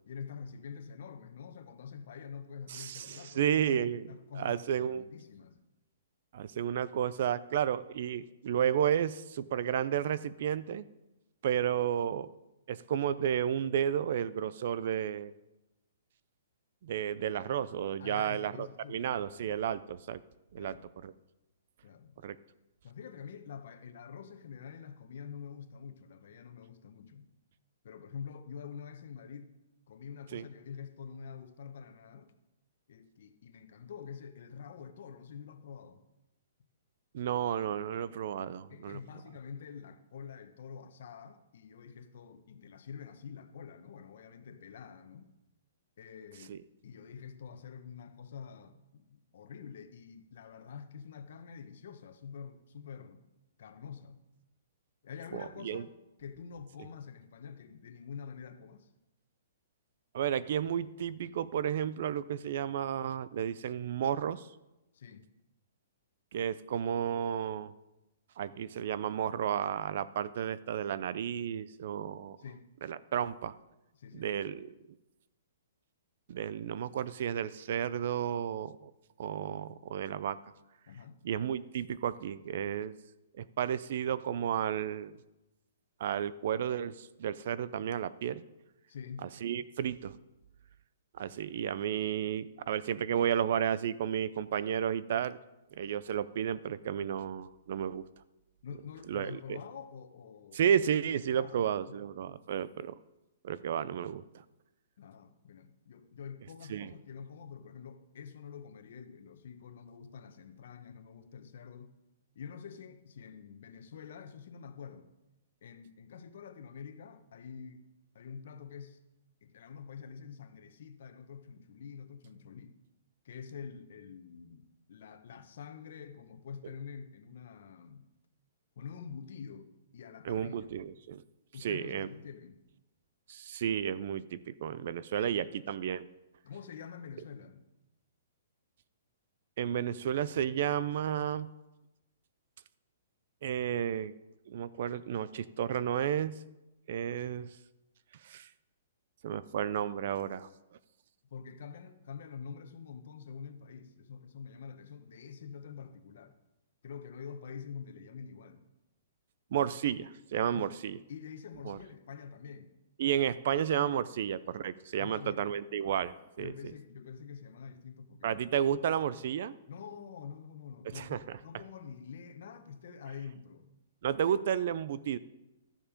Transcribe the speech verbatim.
Tiene estas recipientes enormes, ¿no? O sea, cuando haces paella no puedes hacer ese plato, Sí, unas cosas hacen un- grandísimas. hacen una cosa, claro, y luego es súper grande el recipiente, pero es como de un dedo el grosor de, de- del arroz, o Ah, es ya el alto, es arroz alto. terminado, sí, el alto, exacto, el alto, correcto, Claro. correcto. O sea, fíjate que a mí la pa- el arroz en general en las comidas no me gusta mucho, la paella no me gusta mucho. Pero, por ejemplo, yo alguna vez en Madrid comí una cosa que Sí. dije, esto no me va a gustar para nada, eh, y, y me encantó, que es el, el rabo de toro, no sé si lo has probado. No, no, no lo he probado, E- no lo he Es probado. básicamente la cola del toro asada, y yo dije esto, y te la sirven así, la cola, ¿no? Bueno, obviamente pelada, ¿no? Eh, Sí. y yo dije, esto va a ser una cosa horrible. Y la verdad es que es una carne deliciosa, súper, súper carnosa. ¿Hay alguna Fue cosa bien. que tú no Sí. comas en España que de ninguna manera comas? A ver, aquí es muy típico, por ejemplo, lo que se llama, le dicen morros, Sí, que es como, aquí se llama morro a la parte de esta de la nariz o sí, de la trompa, sí, sí. del, del, no me acuerdo si es del cerdo o, o de la vaca. Ajá. Y es muy típico aquí, que es, es parecido como al, al cuero del, del cerdo, también a la piel, Sí, así frito. Así, y a mí, a ver, siempre que voy a los bares así con mis compañeros y tal, ellos se los piden, pero es que a mí no, no me gusta. ¿no, no, no Lo- lo has el- probado o, o- sí, sí, sí lo he Ah, sí? probado, sí lo he probado, pero, pero, pero que va, no me gusta. Ah, bueno, yo, yo hay pocas cosas Sí, que no como, pero por ejemplo, eso no lo comería, el, el hocico, no me gustan las entrañas, no me gusta el cerdo. Y yo no sé si en, si en Venezuela, eso sí no me acuerdo. En, en casi toda Latinoamérica hay, hay un plato que es, en algunos países le dicen sangrecita, en otros chunchulí, en otros choncholí, que es el, el, la, la sangre como puesta en, un, en una, con un embutido y a la es un parrilla. embutido, sí. Sí, ¿Ustedes no sé si lo eh, tienen? sí, es muy típico en Venezuela y aquí también. ¿Cómo se llama en Venezuela? En Venezuela se llama, eh, no me acuerdo, no, chistorra no es, es, se me fue el nombre ahora. Porque cambian, cambian los nombres un montón según el país. Eso, eso me llama la atención de ese plato en particular. Creo que no hay dos países donde le llamen igual. Morcilla, se llama Morcilla. morcilla. Y le dicen morcilla en Mor- España también. Y en España se llama morcilla, correcto. Se Ah, llama ok. totalmente igual. Yo Sí, sí, pensé, sí. yo pensé que se llamaba distinto ¿A porque... ti te gusta la morcilla? No, no, no, no, no, no, no, no como ni le, nada que esté adentro. ¿No te gusta el embutido?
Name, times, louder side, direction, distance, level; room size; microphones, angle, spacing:
voice 1, 0.0-3.8 4.1-4.6 4.9-5.6 18.0-19.6 20.6-20.9 21.8-22.2 22.8-27.3 27.8-29.5 29.9-32.3 32.9-36.0 38.7-45.3 46.0-46.6 46.8-53.3 53.6-54.2 55.0-58.9 64.9-65.3 72.4-72.7 73.9-74.3 80.9-81.2 88.9-89.3 98.6-100.6 101.3-102.2 105.0-112.0 112.3-115.1 115.6-117.9 118.1-119.0 119.4-122.8 123.2-128.1 128.8-130.7 131.5-132.6 136.4-137.6 151.3-156.4 156.8-158.6 160.4-160.8 161.1-162.8 165.0-165.6 166.2-168.4 169.7-173.7, left 6 dB, 55° left, 0.9 m, -46 dB
voice 2, 2.7-5.0 6.3-10.8 11.4-12.3 12.7-15.3 16.8-20.2 20.5-20.8 21.0-21.1 22.2-22.4 30.3-30.5 37.1-39.0 46.5-46.6 55.3-55.8 60.1-64.5 66.3-67.7 68.4-72.4 72.8-73.5 74.1-74.7 76.3-78.9 79.2-80.4 81.2-82.9 83.4-85.2 86.0-88.4 89.2-90.2 91.2-95.4 95.7-98.1 99.1-99.6 100.5-102.9 103.4-104.4 106.7-106.9 130.2-131.2 131.6-132.1 133.3-136.1 139.6-141.5 143.4-144.1 144.5-146.4 146.9-147.6 148.2-148.5 149.2-150.5 159.5-161.0 161.7-161.8 163.0-166.7 168.2-169.5 170.9-171.2 174.0-175.2, right 9 dB, 50° right, 0.4 m, -32 dB
12.5 x 7.2 x 5.1 m
hypercardioid pair, 170°, 0 cm